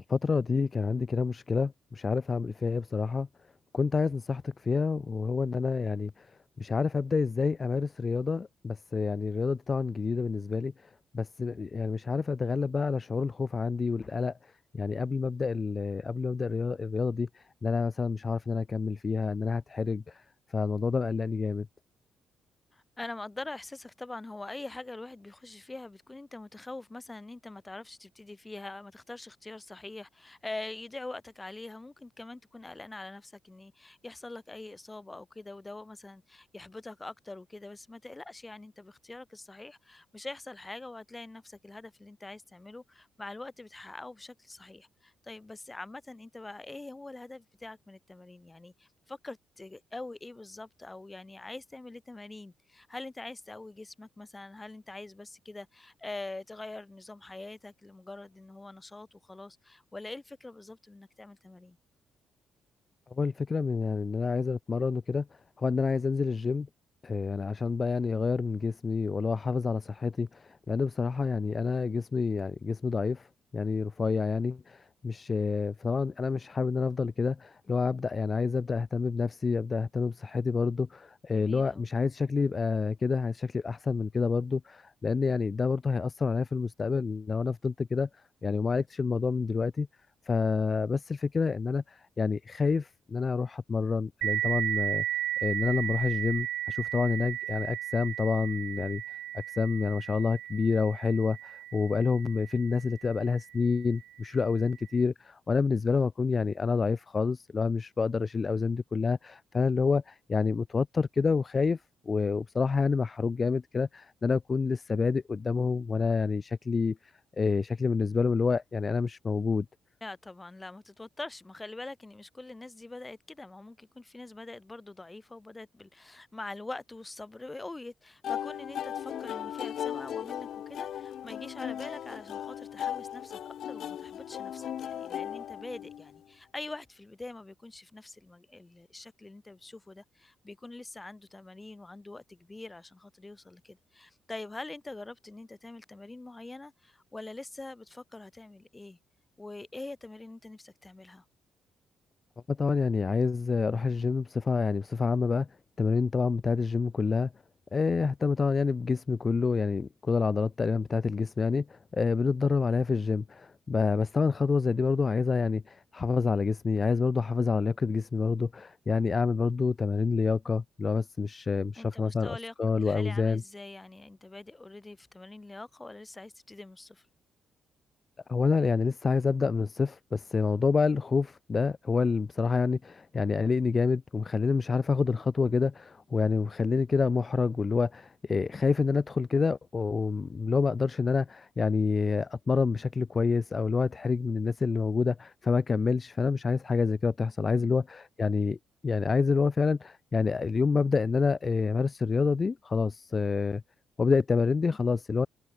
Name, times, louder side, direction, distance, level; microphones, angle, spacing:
voice 1, 0.0-3.3 3.7-6.3 6.6-10.7 11.1-14.3 14.7-20.2 20.5-21.7 63.2-65.2 65.6-66.7 67.0-73.3 73.5-88.1 88.4-89.9 90.2-95.0 95.4-99.0 99.3-111.8 112.0-117.0 117.4-119.6 152.5-155.5 155.8-157.3 157.7-173.4 178.3-198.6 198.8-203.6 204.0-205.3, left 4 dB, 35° left, 1.4 m, -28 dB
voice 2, 22.7-61.8 81.4-81.9 120.0-133.4 133.7-149.0 149.4-151.2 171.8-177.1 197.4-197.7, left 2 dB, 20° left, 7.6 m, -44 dB
sound 1, 94.2-103.4, right 13 dB, 80° right, 0.6 m, -34 dB
sound 2, 128.2-136.2, left 10 dB, 65° left, 0.8 m, -37 dB
cardioid pair, 90°, 0 cm